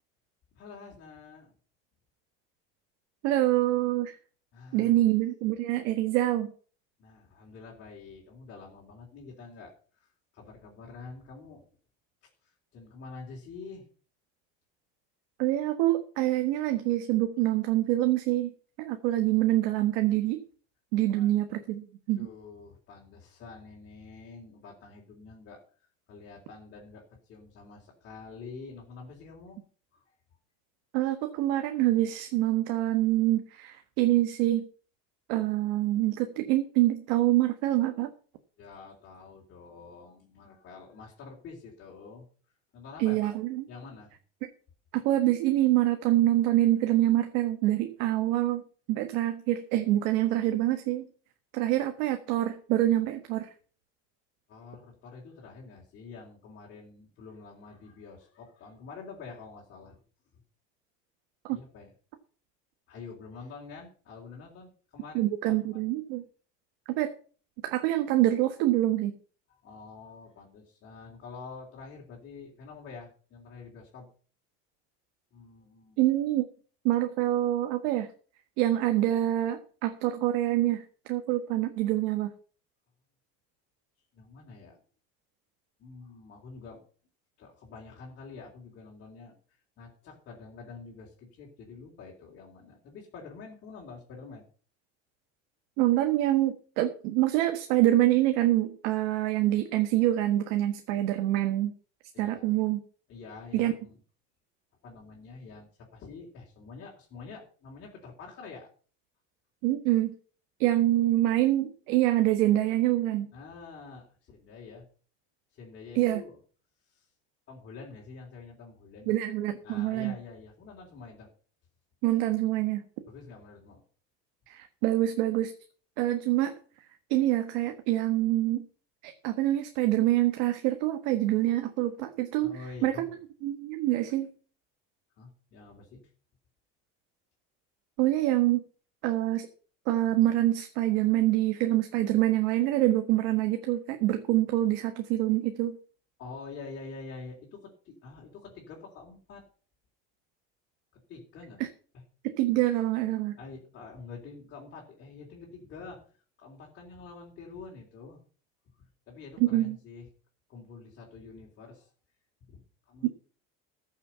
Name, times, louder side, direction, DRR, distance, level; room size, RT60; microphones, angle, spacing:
voice 1, 0.5-1.5 4.5-5.0 7.0-11.7 12.2-13.9 21.1-21.3 22.2-25.6 26.1-29.6 29.9-30.1 38.6-42.2 42.7-43.3 43.7-44.2 54.5-60.0 61.5-61.9 62.9-65.8 69.5-74.1 75.3-76.0 84.1-84.8 85.8-86.8 87.4-94.4 102.1-102.5 103.1-103.9 104.8-108.7 113.3-114.8 115.5-116.4 116.9-117.1 117.5-119.1 119.6-121.3 123.1-123.8 132.4-133.2 135.2-136.0 146.2-149.4 150.9-151.6 153.4-156.1 156.4-158.2 159.1-160.1 160.5-161.9 162.5-163.1, left 4 dB, 40° left, -3 dB, 3.6 m, -47 dB
voice 2, 3.2-4.2 4.7-6.5 15.4-20.4 20.9-22.3 30.9-34.7 35.3-38.1 43.0-43.6 44.9-48.6 48.9-51.1 51.5-53.5 61.4-61.6 65.1-66.2 66.9-67.1 67.6-69.1 76.0-76.5 76.8-78.1 78.6-82.3 95.8-101.7 102.2-102.8 103.5-103.7 109.6-110.1 110.6-113.3 115.9-116.2 119.1-120.1 122.0-122.8 124.5-125.5 126.0-126.5 127.1-128.7 129.0-132.5 132.8-133.1 133.4-134.3 138.0-138.6 139.0-139.5 139.9-145.8 152.2-153.4 159.4-159.8 163.0-163.1, right 15 dB, 90° right, 7 dB, 1.5 m, -26 dB
14.5 x 6.7 x 5.7 m, 0.41 s
cardioid pair, 155°, 29 cm